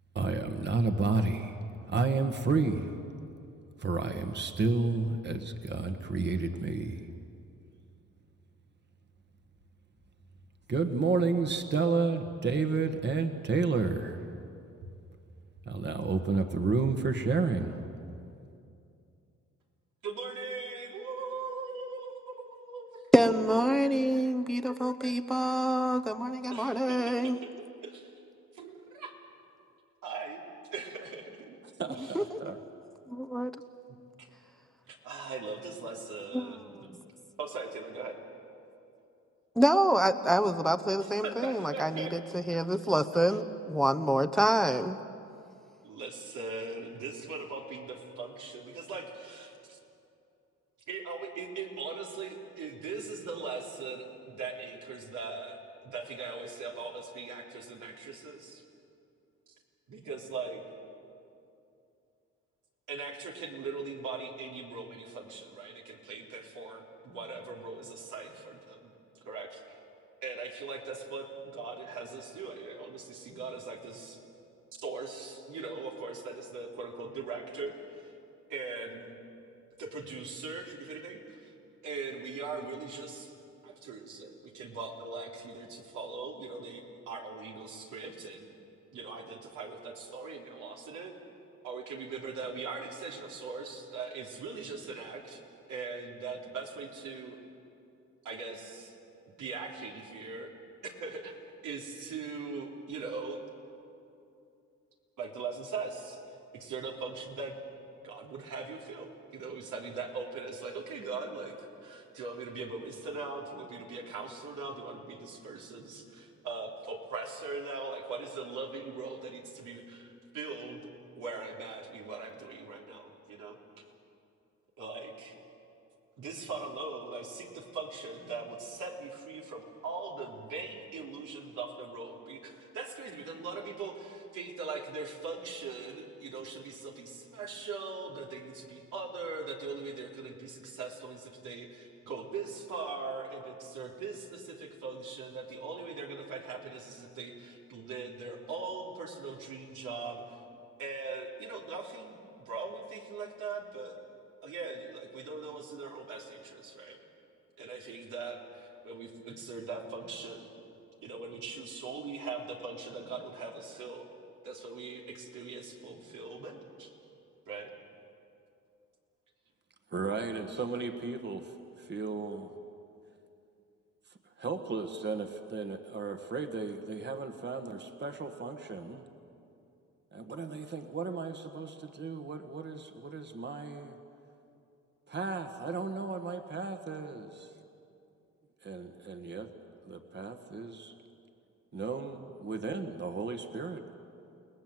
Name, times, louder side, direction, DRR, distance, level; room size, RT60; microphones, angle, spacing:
voice 1, 0.1-1.6 1.9-3.0 3.8-7.1 10.7-14.3 15.6-17.9 31.8-32.6 169.9-172.6 174.4-179.0 180.1-184.0 185.1-187.5 188.6-189.5 189.8-190.9 191.7-193.8, right 4 dB, 35° right, 7 dB, 1.6 m, -32 dB
voice 2, 20.0-23.1 23.6-25.1 26.5-27.5 27.8-28.1 28.5-29.1 30.0-30.4 30.7-31.6 31.9-32.2 33.9-34.3 34.9-36.9 37.4-38.2 41.0-42.1 43.3-43.4 45.8-49.8 50.9-55.6 55.8-58.6 59.9-60.6 62.9-68.9 69.3-69.8 70.2-71.3 71.5-74.2 74.8-78.1 78.5-79.1 79.8-81.5 81.8-83.3 83.6-88.5 88.9-91.1 91.6-95.4 95.7-97.4 98.2-99.0 99.4-100.5 100.8-101.4 101.6-103.4 105.2-106.2 106.5-107.6 108.0-120.9 121.2-123.8 124.8-125.4 126.2-150.4 150.8-154.0 154.4-157.0 157.6-160.5 161.0-164.1 164.4-166.9 167.5-167.7, right 4 dB, 85° right, -1 dB, 3.6 m, -41 dB
voice 3, 23.1-27.4 32.1-32.4 33.1-33.5 36.3-36.9 39.6-42.1 42.3-45.0, equal, ahead, 8 dB, 0.9 m, -27 dB
29.5 x 19.0 x 7.9 m, 2.6 s
cardioid pair, 90°, 30 cm